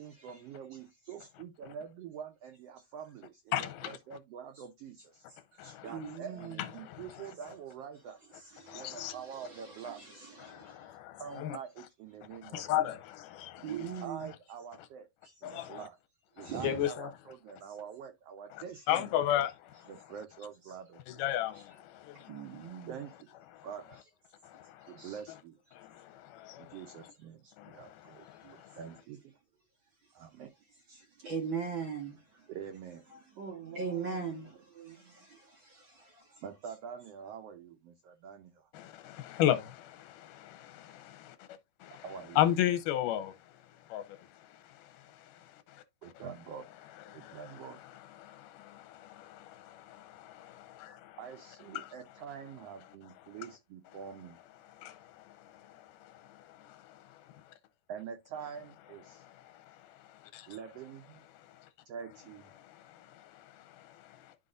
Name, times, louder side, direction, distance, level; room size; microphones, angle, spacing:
voice 1, 0.0-5.2 5.8-8.2 8.7-10.0 11.2-12.8 13.7-15.1 15.4-16.0 16.4-19.1 19.9-21.0 22.9-23.3 23.6-24.0 24.9-25.6 26.6-28.3 28.5-29.3 30.1-30.5 32.5-33.1 36.4-38.7 42.0-42.4 46.0-46.7 47.1-47.8 51.2-54.4 57.9-59.2 60.5-61.2 61.8-62.5, right 7 dB, 85° right, 1.3 m, -45 dB
voice 2, 3.5-4.0 5.6-6.2 6.6-7.5 8.7-9.1 10.4-11.6 12.3-14.3 15.4-15.9 16.4-17.1 18.5-20.1 21.1-22.9 23.5-23.7 24.4-25.4 25.7-27.1 27.6-28.8 38.7-46.3 46.9-51.2 51.7-52.2 52.9-53.4 54.6-57.6 59.1-60.6 61.3-61.7 62.5-64.3, left 12 dB, 85° left, 2.3 m, -37 dB
voice 3, 5.6-6.7 8.5-10.9 13.6-14.3 16.4-16.7 22.3-23.0 25.0-25.1 28.4-28.5 30.9-32.5 33.8-34.5 34.8-35.8 36.3-36.4, right 6 dB, 40° right, 2.3 m, -40 dB
voice 4, 33.1-35.2, right 6 dB, 60° right, 3.4 m, -48 dB
12.0 x 4.0 x 2.5 m
omnidirectional pair, 3.8 m